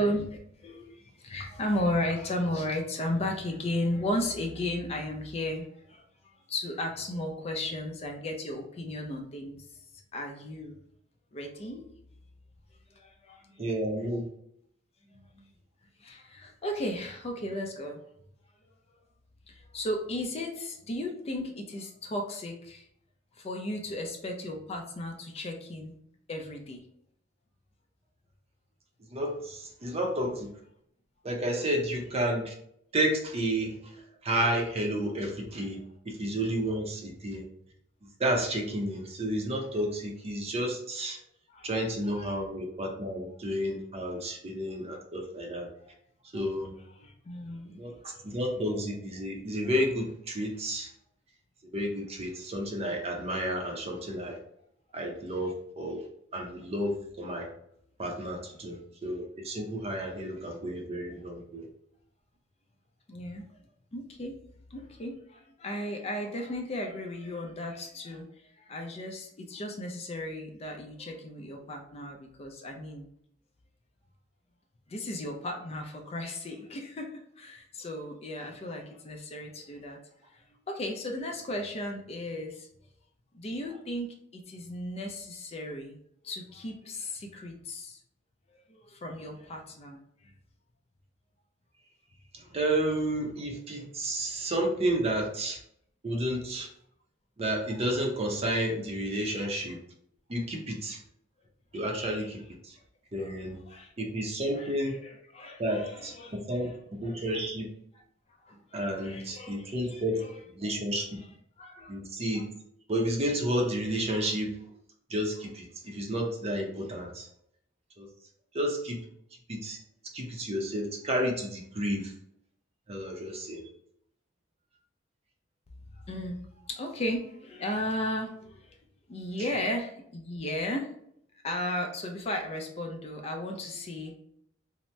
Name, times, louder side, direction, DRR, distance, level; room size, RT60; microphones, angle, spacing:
voice 1, 0.0-9.6 10.1-10.8 11.3-11.8 13.0-13.6 15.1-15.4 16.0-18.0 19.5-22.8 23.4-25.9 26.3-26.8 41.5-41.7 42.0-42.4 46.9-48.2 63.1-63.4 63.9-64.3 64.7-73.1 74.9-80.0 80.5-82.7 83.3-86.0 86.2-88.0 88.7-90.0 102.3-102.4 103.2-103.4 103.7-103.9 104.5-106.8 107.0-107.4 107.9-108.0 108.5-108.6 109.0-110.3 111.1-111.3 111.6-112.0 126.1-126.4 126.6-128.7 129.1-130.9 131.4-134.1, left 1 dB, 35° left, 3 dB, 0.4 m, -35 dB
voice 2, 13.6-14.2 29.1-30.5 31.2-32.5 32.9-33.8 34.2-35.8 36.1-37.4 38.2-41.2 41.6-45.7 46.3-46.7 47.8-47.9 48.2-50.9 51.7-54.4 54.9-56.0 56.3-56.9 57.2-57.5 58.0-61.7 92.5-95.6 96.0-96.7 97.4-99.8 100.3-101.0 101.7-102.4 103.1-103.6 104.0-105.0 105.6-106.1 106.5-106.7 107.0-107.7 108.7-110.2 110.6-111.0 111.9-112.4 112.9-114.5 115.1-117.3 118.0-118.1 118.5-119.0 119.5-119.8 120.1-122.1 122.9-123.6, right 1 dB, 35° right, 1 dB, 0.6 m, -31 dB
2.8 x 2.0 x 3.2 m, 0.70 s
head